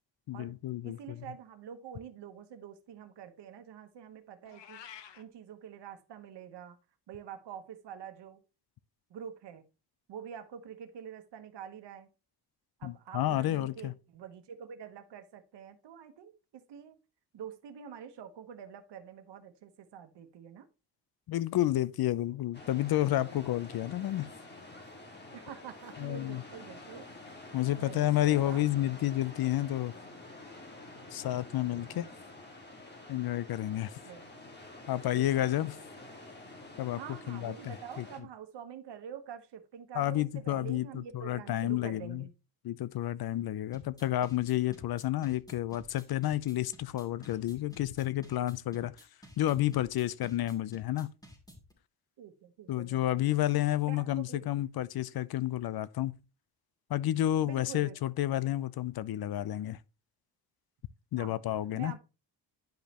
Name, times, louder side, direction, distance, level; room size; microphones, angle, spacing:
voice 1, 0.3-1.2 12.8-13.9 21.3-24.3 26.0-26.4 27.5-29.9 31.1-32.1 33.1-33.9 34.9-35.7 36.8-37.0 37.3-38.0 39.9-42.2 42.6-48.9 49.4-51.1 52.7-56.1 56.9-59.8 61.1-61.9, left 13 dB, 60° left, 0.5 m, -30 dB
voice 2, 0.8-4.8 5.1-6.8 7.1-8.4 9.1-9.6 10.1-12.1 12.8-17.0 17.3-20.7 25.3-27.1 27.8-28.6 31.6-32.2 34.0-34.4 35.1-35.7 36.9-42.3 52.2-53.2 53.9-54.5 57.4-57.9 61.2-61.4 61.7-62.0, right 8 dB, 75° right, 1.2 m, -47 dB
Meow, 4.4-5.2, left 9 dB, 80° left, 1.0 m, -49 dB
sound 1, 22.5-38.2, left 2 dB, 25° left, 1.7 m, -49 dB
sound 2, 43.7-51.7, equal, 10° left, 2.5 m, -54 dB
10.5 x 5.2 x 2.9 m
cardioid pair, 125°, 42 cm